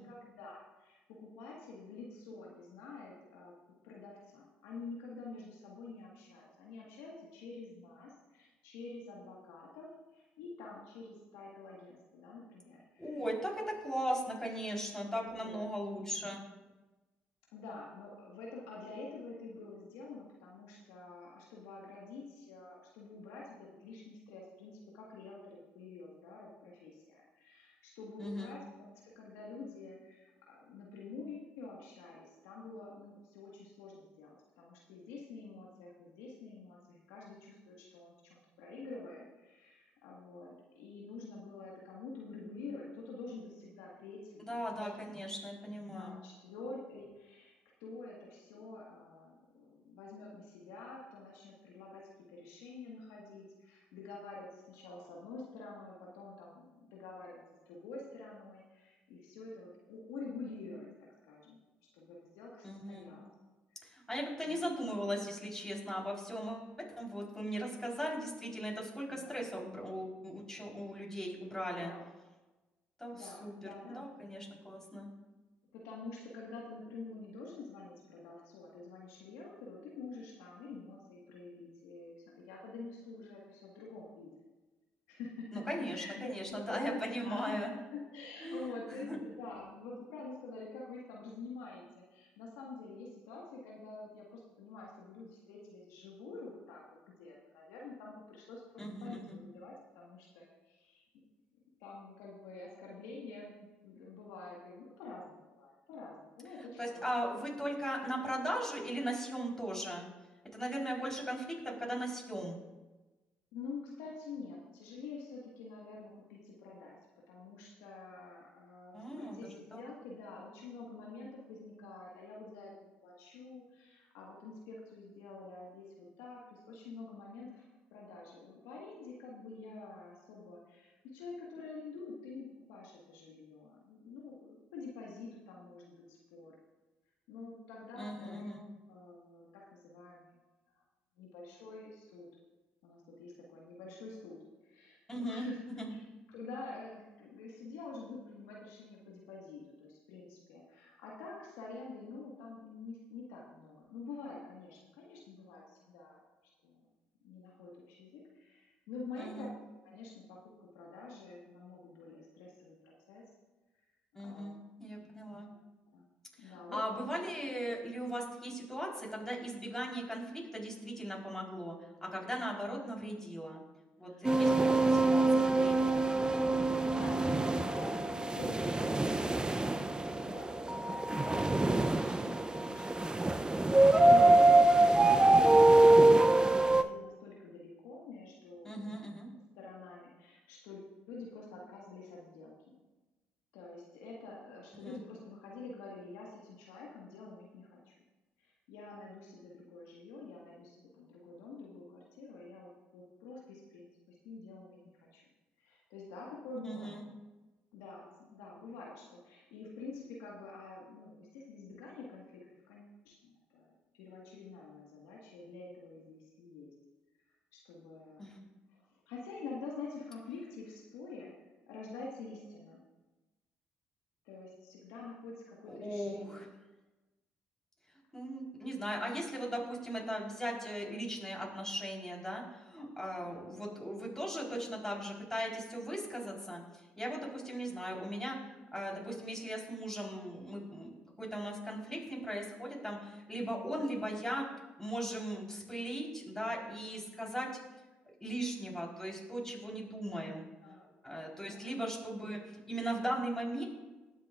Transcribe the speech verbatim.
Никогда покупатель в лицо не знает, а, п продавца. Они никогда между собой не общаются. Они общаются через нас, через адвокатов и там через тайтл-агентство, да, например. Ой, так это классно, конечно, так Вот. намного лучше. Да, но в этом а для этого это и было сделано, потому что, чтобы оградить, э, чтобы убрать вот этот лишний стресс. В принципе, как риэлтор и появилась, да, эта профессия. Чтобы убрать, Мгм. потому что когда люди, а, напрямую общались, там было, ну, всё очень сложно сделать, потому что и здесь на эмоциях, и здесь на эмоциях, и каждый чувствует, что он в чём-то проигрывает. А, вот. И нужно было это кому-то урегулировать. Кто-то должен быть всегда третий, Да, да, конечно, я да, понимаю. четвёртый, кто это всё, а, возьмёт на себя, кто начнёт предлагать какие-то решения находить, договариваться сначала с одной стороной, потом там договариваться с другой стороной, и всё это вот у урегулировать, так скажем, чтобы эта сделка Мгм. состоялась. А я как-то не Вот. задумывалась, если честно, обо всём этом. Вот вы мне рассказали, действительно, это сколько стресса убра у у чел у людей убрали. Да. Да, Да, супер. да-да. Да, конечно, классно. Потому что когда ты напрямую не должен звонить продавцу, а ты звонишь риэлтору, ты можешь там и эмоции проявить, и всё. Я тогда несу уже это всё в другом виде. Ну, конечно, конечно, да, я Вот, понимаю. вот, то есть, да, вот вы правильно сказали, как вы их там разнимаете. На самом деле есть ситуации, когда вот я просто понимаю, если бы люди встретились вживую вот так вот где-то, наверно, там бы пришлось просто Мгм, полицию мгм. вызывать, потому что, м, там как бы оскорбления д бывают, и, ну, по-разному бывает, по-разному. Бывает То очень есть, а, просто. вы только на продажу или на съём тоже? Это, наверное, больше конфликтов, когда на съём. Ну, кстати, нет. Тяжелее всё-таки, наверно, купить и продать, потому что, а, в А, даже процессе так? сделки, да, очень много моментов возникает: "А я вот за это не плачу", "А вот инспекцию сделали, а здесь вот так". То есть очень много моментов в продаже. В аренде как бы я особо ну, человек, который арендует, ты не покупаешь это жилье. Ну, по депозиту там может быть спор. Ну, тогда Мгм, мгм. вдвоем, а, так называемый, а, небольшой суд. У нас тут есть такой небольшой суд. Мгм, мгм. Когда, э, к г судья уже будет принимать решение по депозиту, то есть, в принципе. А так, с арендой, ну, там не с не так много. Ну, бывает, конечно, конечно, бывает всегда, что не находят общий язык. Но в моей Мгм. практике, конечно, покупка-продажа- это намного более стрессовый процесс. А, Мгм. Я поняла. да, да, вот А так. бывали ли у вас такие ситуации, когда избегание конфликта действительно помогло, а когда, наоборот, навредило? Вот есть ли такие ситуации в жизни? Ну, когда конфликт заходил настолько далеко между, Мгм, а, мгм. сторонами, что люди просто отказывались от сделки. То есть это, э, что люди Мгм. просто выходили и говорили: "Я с этим человеком дело иметь не хочу. Я найду себе другое жилье, я найду себе там другой дом, другую квартиру, и я вот вот просто из принципа с ним дело иметь не хочу". То есть да, такое Мгм. бывает. Да, с да, бывает, что и, в принципе, как бы, а, ну, естественно, избегание конфликтов, конечно, это первоочередная моя задача. Я для этого и здесь и есть, чтобы Мгм. Хотя иногда, знаете, в конфликте и в споре рождается истина. То есть всегда находится какое-то Ох. решение. Ну, не знаю. А если вот, допустим, это взять, э, личные отношения, да, а, вот вы тоже точно так же пытаетесь всё высказаться? Я вот, допустим, не знаю, у меня, а, допустим, если я с мужем, мы, м, какой-то у нас конфликт с ним происходит, там либо он, либо я можем вспылить, да, и сказать лишнего, то есть то, чего не думаем. А, Э, то есть да. либо чтобы именно в данный момен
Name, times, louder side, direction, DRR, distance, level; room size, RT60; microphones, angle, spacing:
voice 1, 0.0-3.5 3.8-13.2 15.2-15.7 17.5-44.9 45.9-47.5 47.8-57.4 57.7-60.9 61.2-61.6 61.9-63.3 63.8-64.0 64.4-64.7 69.0-69.5 71.7-72.0 73.1-74.1 75.7-84.3 85.1-101.0 101.8-107.3 110.6-110.7 113.5-117.0 117.3-127.6 127.9-136.6 137.3-138.5 138.9-140.3 141.2-142.3 142.8-144.4 144.7-146.0 146.3-156.2 156.6-156.9 157.2-159.5 159.8-163.2 164.2-164.5 164.9-165.0 165.4-165.5 165.9-166.1 166.4-167.0 174.1-174.4 175.1-175.9 176.6-189.0 189.5-190.8 191.1-192.8 193.5-197.9 198.4-203.9 204.2-205.2 205.6-207.0 207.7-212.4 212.7-216.7 217.5-218.3 218.7-221.3 221.7-222.8 224.3-226.4 233.2-233.6 243.6-243.9 250.6-250.9 251.5-251.7, left 3 dB, 80° left, -2 dB, 1.7 m, -48 dB
voice 2, 13.0-16.4 28.2-28.6 44.5-46.2 62.6-63.1 63.9-66.7 67.0-71.9 73.0-73.5 73.9-75.1 85.5-86.0 86.3-87.7 88.4-89.2 98.8-99.4 106.6-110.1 110.5-112.6 118.9-119.8 138.0-138.6 145.1-145.5 145.8-145.9 159.2-159.5 164.2-165.5 166.4-171.8 172.0-173.6 174.0-176.1 188.6-189.3 194.8-194.9 206.6-207.0 218.2-218.4 225.7-226.5 228.1-236.6 237.0-238.4 238.7-244.5 244.8-247.5 248.2-250.5 251.0-252.4 252.7-253.6, equal, 10° left, -2 dB, 4.1 m, -38 dB
sound 1, 174.2-186.8, right 2 dB, 15° right, 0.7 m, -25 dB
20.5 x 8.1 x 2.5 m, 1.1 s
hypercardioid pair, 55°, 5 cm